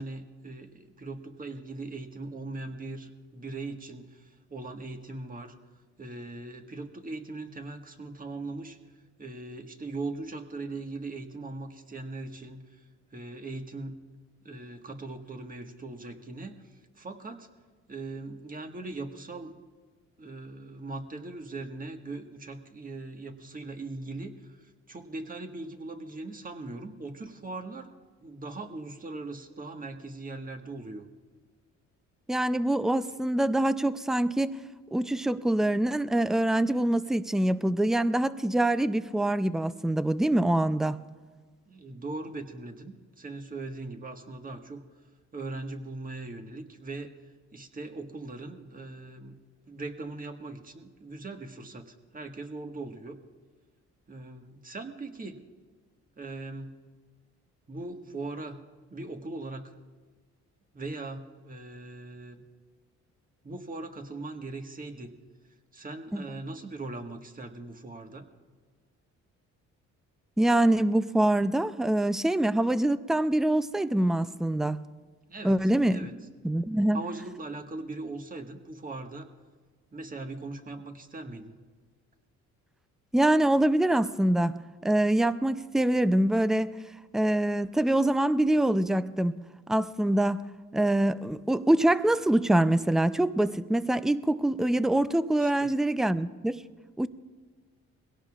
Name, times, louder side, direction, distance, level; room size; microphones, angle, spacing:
voice 1, 0.0-5.6 6.0-8.8 9.2-12.6 13.1-13.9 14.4-16.6 16.9-17.5 17.9-19.5 20.2-27.9 28.2-31.1 41.7-44.8 45.3-47.1 47.5-49.4 49.7-53.2 54.1-55.4 56.2-56.7 57.7-58.6 58.9-59.7 60.7-62.4 63.4-65.1 65.7-68.3 75.3-75.6 75.9-76.1 76.9-79.3 79.9-81.6 95.4-95.7, right 2 dB, 30° right, 1.5 m, -40 dB
voice 2, 32.3-34.6 34.9-41.0 66.1-66.2 70.4-74.8 75.4-76.1 76.4-77.0 83.1-84.6 84.8-86.7 87.1-89.3 89.7-90.4 90.7-96.6 97.0-97.1, right 1 dB, ahead, 0.4 m, -25 dB
22.0 x 17.0 x 2.4 m
cardioid pair, 90°, 30 cm